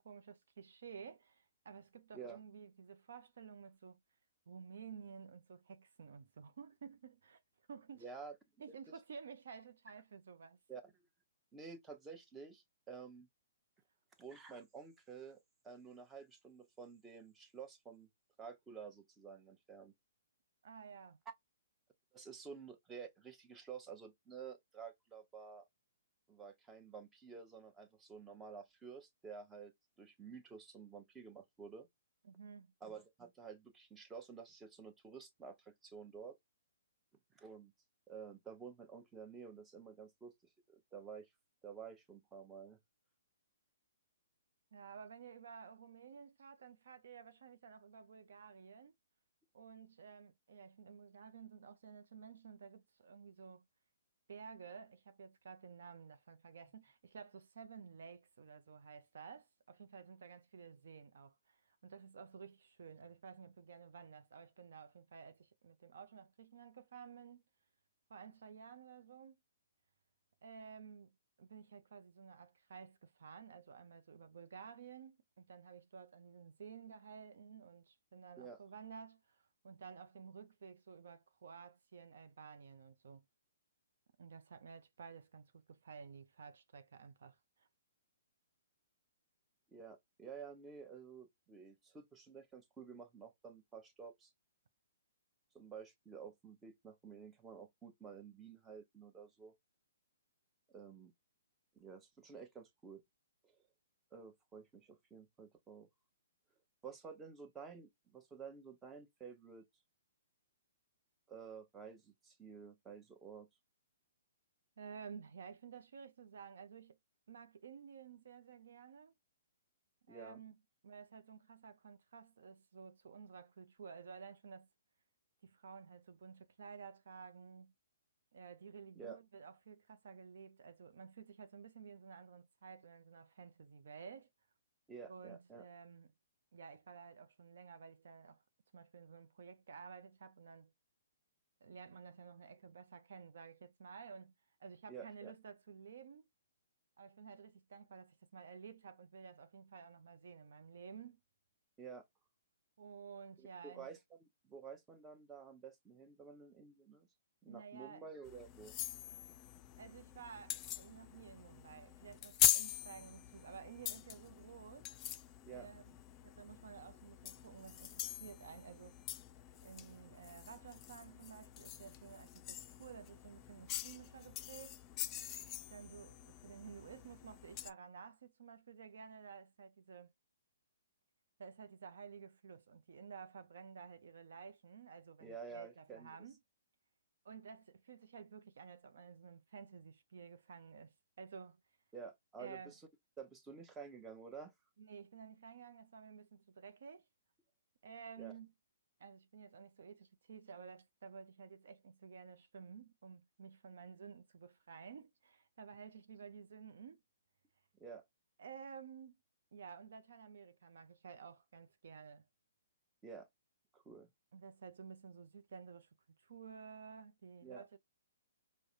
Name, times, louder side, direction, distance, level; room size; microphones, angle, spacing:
voice 1, 0.0-4.0 4.5-7.4 7.7-8.0 8.6-10.6 20.6-21.2 32.2-32.7 44.7-48.9 49.5-53.6 54.3-67.4 68.1-69.4 70.4-71.1 71.4-83.3 84.2-87.7 114.8-117.0 117.3-119.1 120.1-120.6 120.8-124.7 125.4-127.7 128.3-134.3 135.1-136.1 136.5-138.4 138.7-140.7 141.6-144.3 144.6-146.3 147.0-151.2 152.8-153.9 157.4-158.0 159.8-164.9 165.5-165.9 166.2-169.0 169.6-174.8 175.7-180.1 181.4-186.4 187.2-191.6 192.4-192.7 194.8-197.0 197.8-198.5 199.0-207.0 208.4-209.2 209.5-212.2 214.3-215.9 216.2-217.8, right 6 dB, 70° right, 0.5 m, -53 dB
voice 2, 8.0-8.3 8.9-9.0 10.7-10.9 11.5-13.3 14.2-15.4 15.6-18.1 18.4-19.9 22.1-25.6 26.3-29.7 30.0-31.9 32.8-36.4 37.3-37.7 38.1-40.3 40.7-41.3 41.6-42.8 78.4-78.6 89.7-94.3 95.5-99.5 100.7-101.1 101.8-103.0 103.4-103.6 104.1-105.9 106.8-109.7 111.3-113.5 120.1-120.4 129.0-129.2 134.9-135.7 144.9-145.3 151.8-152.1 153.4-157.1 157.4-158.7 165.4-165.7 185.2-186.1 191.9-192.8 193.2-194.5 198.2-198.3 207.8-208.0 213.0-213.3 213.7-214.1 217.4-217.6, right 6 dB, 15° right, 0.8 m, -51 dB
dishwasher noises, 158.2-177.7, left 12 dB, 25° left, 0.4 m, -42 dB
4.7 x 2.1 x 2.6 m
hypercardioid pair, 135°, 0 cm